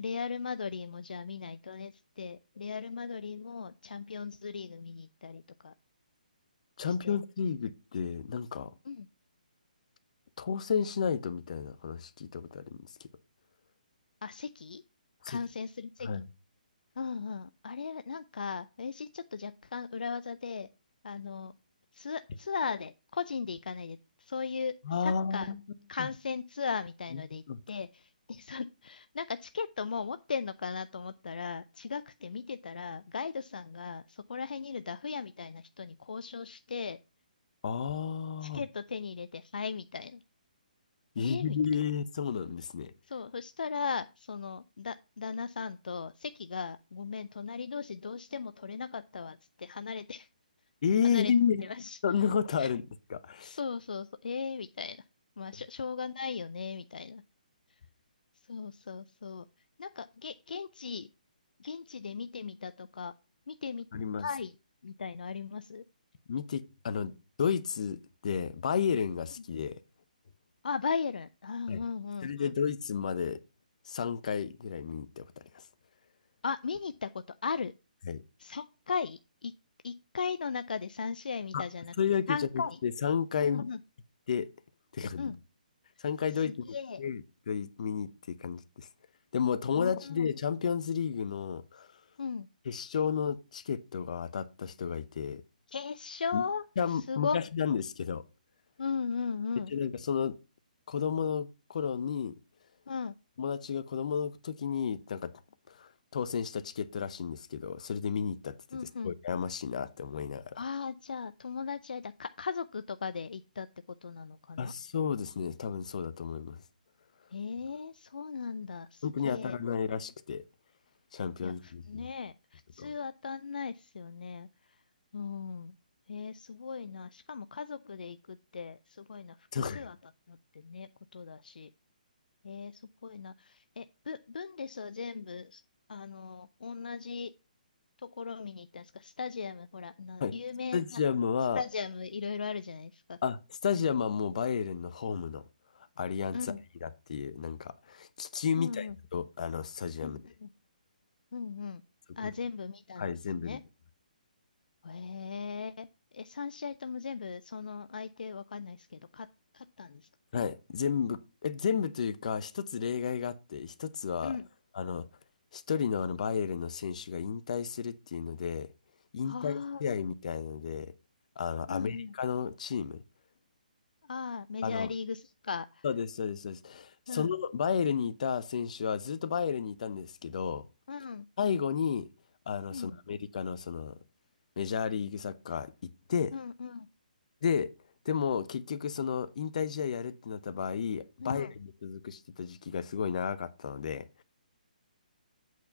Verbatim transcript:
レアル・マドリーもじゃあ見ないとねっつって、レアル・マドリーもチャンピオンズリーグ見に行ったりとかチャンピオンして、ズリーグってなんかうん。当選しないとみたいな話聞いたことあるんですけど。あ、席観席。戦する席。はい。うんうん。あれ、なんか、私ちょっと若干裏技で、あの、ツ、ツアーで、個人で行かないで、そういうサッカーあ観戦ツアーみたいので行っあ。て、で、そ、なんかチケットもう持ってんのかなと思ったら、違くて見てたら、ガイドさんがそこら辺にいるダフ屋みたいな人に交渉して、チケッああ。ト手に入れて、はい、みたいな。ええみたいな。ええそうなんですね。そう、そしたら、その、だ、旦那さんと席が、ごめん、隣同士どうしても取れなかったわ、つって離れて、離れてくれええました。そんなことあるんですか？そうそうそう、ええー、みたいな。まあ、しょ、しょうがないよね、みたいな。そうそうそう。なんか、げ、現地、現地で見てみたとか、見てみあります。たい、みたいのあります？見て、あの、ドイツでバイエルンが好きで、あ、バイエルン。あ、うはい。んうそれんうん。でドイツまでさんかいぐらい見に行ったことあります。あ、見に行ったことある。はい。さんかいい、いっかいの中でさん試合見たじゃなくてそういうわけじゃ3なくて回。さんかい行っうんうんてって感じ。うん。さんかいドすイツに行っげえ。て、ドイツ見に行って感じです。でも友達でチャンピオンズリーグのうん。決勝のチケットが当たった人がいて、決めっ勝ちゃすご。昔なんですけど、うんうんうん。めっちゃなんかその子供の頃に、うん。友達が子供の時になんか当選したチケットらしいんですけど、それで見に行ったって言っててすごいうんうん。羨ましいなって思いながら。ああ、じゃあ友達間、か、家族とかで行ったってことなのかあ、な？そうですね。多分そうだと思います。ええ、そうなんだ。す本当に当たらげえ。ないらしくて、チャンピいや、オンズリふーグねえ、普通の。当たんないっすよね。うん。えー、すごいな。しかも家族で行くって、すごいな。複数当たったってね、ことだし。えー、すごいな。え、ブ、ブンデスは全部、あの、同じところ見に行ったんですか？スタジアム、ほら、な、はい。有名なスタジアムは、スタジアムいろいろあるじゃないですか。あ、スタジアムはもうバイエルンのホームのアリアンツアうん、リーナっていう、なんか、気球みたいうん、うん、なと、あの、スタジアムで、うん、うん。あ、そこ、全部見たんはい、ですね。全部見て。へえ、え、さん試合とも全部、その相手わかんないですけど、勝、勝ったんですか？はい、全部、え、全部というか、一つ例外があって、一つは、うん。あの、一人のあの、バイエルンの選手が引退するっていうので、引退試合はあ、みたいので、あの、アメリうんうん。カのチーム、ああ、メジャーあの、リーグサッカそうです、そうです、そうです。ー。うん、そのバイエルンにいた選手はずっとバイエルンにいたんですけど、うん、最後に、あの、そのうん、アメリカのその、メジャーリーグサッカー行って、うん、うん、で、でも結局その引退試合やるってなった場合、バイエルうん。ンに所属してた時期がすごい長かったので、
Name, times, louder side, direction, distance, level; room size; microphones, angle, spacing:
voice 1, 0.0-5.7 6.9-7.2 8.9-9.1 14.2-14.8 15.3-16.3 17.0-20.7 21.0-21.5 21.9-25.5 25.9-37.0 38.4-40.2 41.2-41.6 43.1-50.3 51.0-51.3 51.6-52.0 52.6-52.7 53.4-55.0 55.4-57.2 58.5-59.5 59.8-61.1 61.6-63.1 63.5-63.9 64.2-64.5 64.8-65.8 70.6-72.5 76.4-77.1 77.4-77.7 78.4-79.5 79.8-81.9 82.3-82.8 83.4-83.8 85.2-85.4 86.3-87.0 89.8-90.3 92.2-92.5 95.7-97.4 98.8-99.7 102.9-103.1 108.7-109.1 110.5-113.7 114.0-114.7 117.3-119.6 121.4-124.5 125.1-125.8 126.1-130.0 130.3-131.7 132.4-135.6 135.9-137.3 138.0-140.8 141.5-143.2 146.3-146.6 148.6-149.0 150.0-150.1 150.4-150.5 151.3-151.8 152.2-153.6 154.8-155.9 156.1-159.3 159.5-160.1 164.2-164.5 169.2-169.9 171.7-172.1 174.1-175.8 177.1-177.3 180.9-181.3 182.7-182.9 186.3-186.9 191.2-191.5, left 5 dB, 75° left, 0.4 m, -37 dB
voice 2, 6.8-8.7 10.4-12.9 15.2-15.4 16.0-16.2 24.8-25.6 26.0-26.1 27.1-27.2 27.5-27.6 37.6-38.6 41.2-42.9 50.8-51.6 52.0-53.6 63.9-64.3 66.3-67.1 67.4-69.8 71.7-71.8 72.2-73.4 73.9-75.3 78.1-78.2 81.5-81.6 82.0-82.5 82.8-83.7 84.3-84.5 84.9-85.3 86.0-86.6 87.0-88.9 89.3-91.9 92.7-95.4 96.3-96.4 96.8-98.2 99.7-100.3 100.9-102.4 103.4-105.3 105.8-108.6 109.0-110.6 114.6-116.6 119.0-120.4 121.1-122.1 122.8-122.9 129.5-129.9 140.2-140.3 140.7-141.6 143.2-145.4 146.0-146.5 146.8-148.9 149.1-150.2 153.0-153.6 160.3-164.3 164.7-165.1 165.5-168.7 169.1-170.9 171.4-173.0 174.6-174.9 175.8-180.6 181.4-182.1 182.5-184.0 184.6-186.3 187.4-187.7 188.0-194.2, left 7 dB, 55° left, 0.8 m, -32 dB
8.2 x 4.5 x 5.5 m
hypercardioid pair, 150°, 5 cm